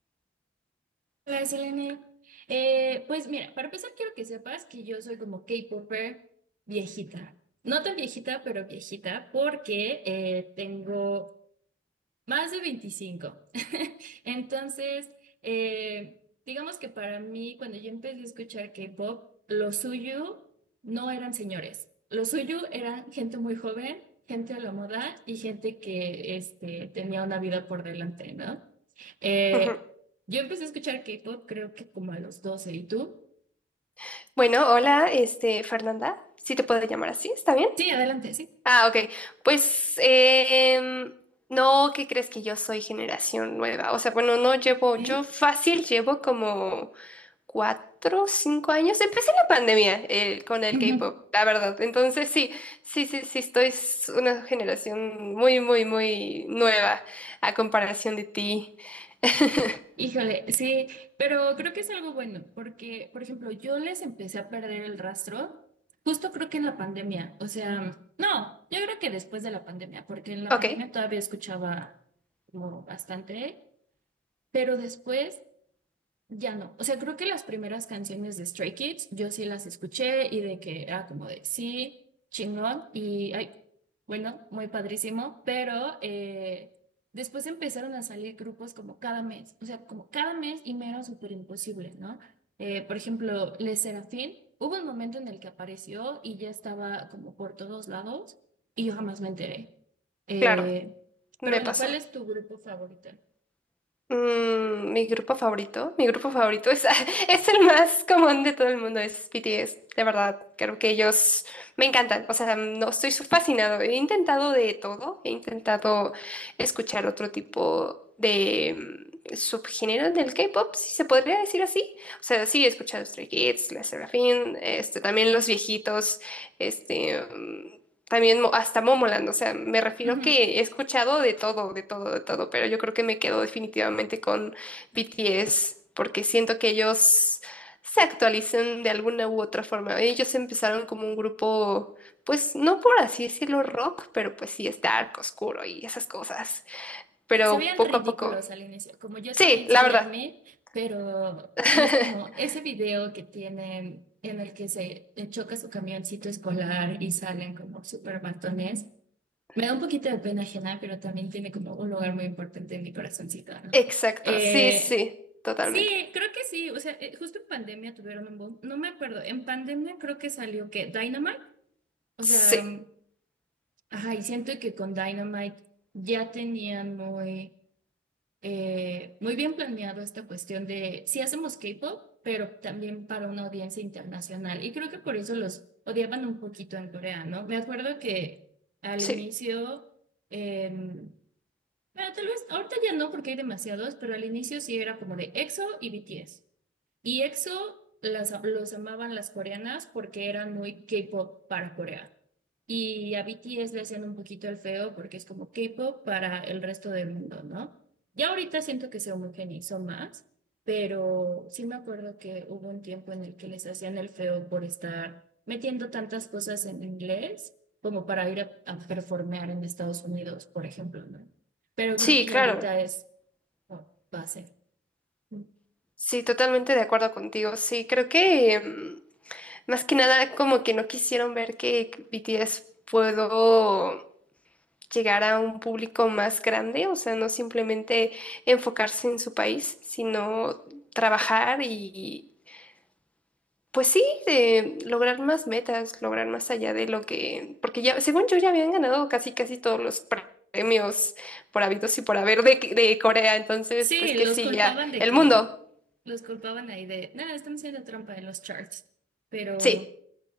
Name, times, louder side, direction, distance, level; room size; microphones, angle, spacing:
voice 1, 1.3-6.2 6.7-7.3 7.6-11.3 12.3-15.1 15.4-16.1 16.5-19.2 19.5-20.4 20.8-21.8 22.1-24.0 24.3-28.6 29.0-29.7 30.3-33.1 37.8-38.5 45.0-45.2 50.7-51.1 60.0-65.6 66.1-71.9 72.5-73.6 74.5-75.3 76.3-81.9 82.3-83.5 84.1-86.7 87.1-92.3 92.6-94.4 94.6-98.3 98.8-99.7 100.3-100.9 101.4-103.2 130.0-130.4 147.5-150.3 150.7-158.9 159.6-163.8 164.2-164.9 165.7-171.4 172.2-172.8 173.9-175.6 175.9-177.5 178.4-188.4 188.8-189.8 190.3-191.1 192.0-196.3 197.0-197.8 198.0-202.1 202.7-207.7 208.2-210.1 210.7-215.2 215.5-217.4 217.8-221.3 221.8-222.9 223.7-223.8 224.1-224.5 225.3-225.5 253.8-255.4 256.1-258.8 259.3-259.8, right 4 dB, 45° right, 0.6 m, -32 dB
voice 2, 34.0-36.2 36.5-37.7 38.7-41.1 41.5-47.2 47.5-59.8 70.5-70.8 100.4-100.6 101.4-101.6 104.1-109.7 110.0-117.9 118.2-119.0 119.3-127.8 128.1-141.8 142.3-147.0 147.3-147.6 148.2-148.4 149.4-150.0 151.6-152.1 163.7-165.1 165.4-165.8 172.2-172.6 189.0-189.2 222.0-222.6 226.0-229.0 229.3-232.6 232.9-234.0 234.9-242.2 242.5-242.6 243.7-250.2 250.5-253.9 254.4-254.7 255.0-255.5 259.6-259.8, left 1 dB, 5° left, 0.5 m, -24 dB
28.5 x 19.0 x 2.5 m
head